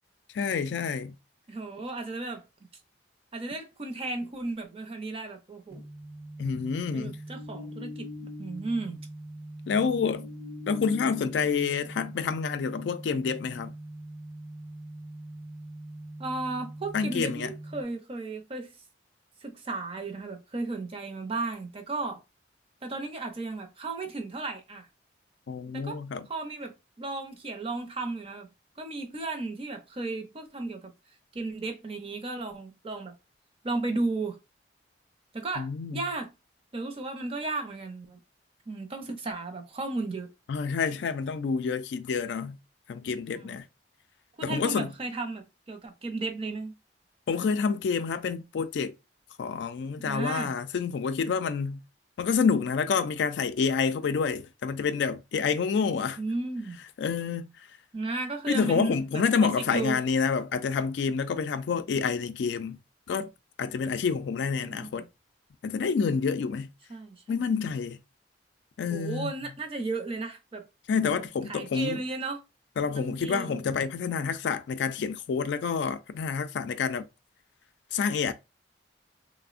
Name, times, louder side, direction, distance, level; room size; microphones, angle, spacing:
voice 1, 0.3-1.1 6.4-7.2 9.7-10.3 10.7-13.7 16.9-17.5 25.5-26.3 35.6-36.0 40.5-42.6 42.9-43.6 44.4-44.9 47.3-48.9 49.4-51.8 52.2-56.2 57.0-57.5 58.5-62.8 63.1-63.3 63.6-65.1 65.6-66.7 67.3-68.0 68.8-69.3 70.9-72.0 72.8-77.0 77.9-78.3, left 5 dB, 70° left, 0.3 m, -28 dB
voice 2, 1.5-2.4 3.3-5.8 6.9-8.1 8.4-9.0 16.2-18.7 19.4-22.2 22.8-24.9 25.7-26.0 26.3-30.9 31.3-33.1 33.6-34.4 35.3-36.3 36.7-38.2 38.7-40.3 43.3-43.6 44.4-46.7 50.0-50.5 56.2-56.8 57.9-60.0 64.4-65.0 66.9-67.5 68.9-70.6 71.5-72.4 72.9-73.7, right 3 dB, 30° right, 0.5 m, -34 dB
sound 1, 5.7-17.8, equal, 70° right, 0.9 m, -42 dB
3.4 x 2.0 x 2.4 m
head